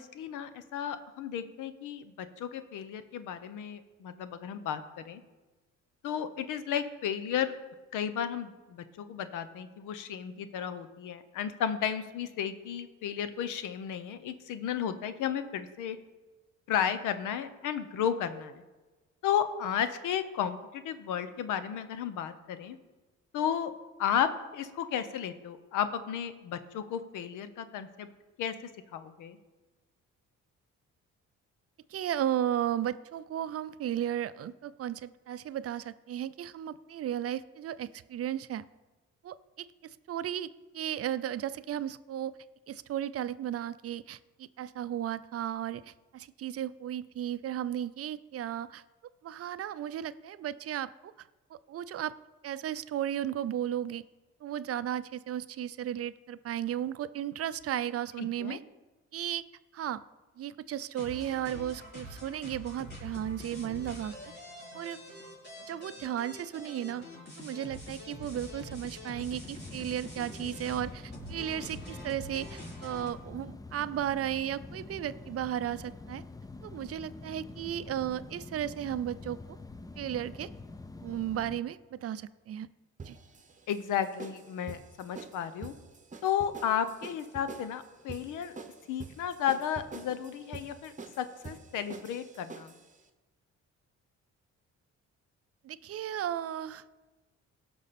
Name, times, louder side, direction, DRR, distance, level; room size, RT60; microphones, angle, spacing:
voice 1, 0.0-5.2 6.0-7.6 7.9-16.0 16.7-18.5 19.2-22.8 23.3-23.7 24.0-28.1 28.4-28.5 28.9-29.4 58.2-58.6 83.7-85.7 86.2-88.5 88.9-92.7, left 9 dB, 85° left, 11 dB, 0.8 m, -33 dB
voice 2, 31.9-38.7 39.2-40.5 40.7-42.3 42.7-48.8 49.2-52.1 52.4-54.0 54.4-58.6 59.1-59.4 59.7-60.0 60.4-64.1 64.7-65.0 65.7-67.0 67.4-76.2 76.6-79.6 80.0-80.5 81.0-82.7 83.0-83.2 95.6-97.0, right 11 dB, 50° right, 15 dB, 0.5 m, -35 dB
sound 1, 60.9-73.1, equal, 35° left, 4.3 m, -45 dB
sound 2, 67.9-81.6, left 3 dB, 10° left, 0.5 m, -46 dB
sound 3, 83.0-92.9, right 4 dB, 25° right, 1.0 m, -46 dB
17.0 x 6.2 x 4.2 m, 1.2 s
cardioid pair, 90°, 30 cm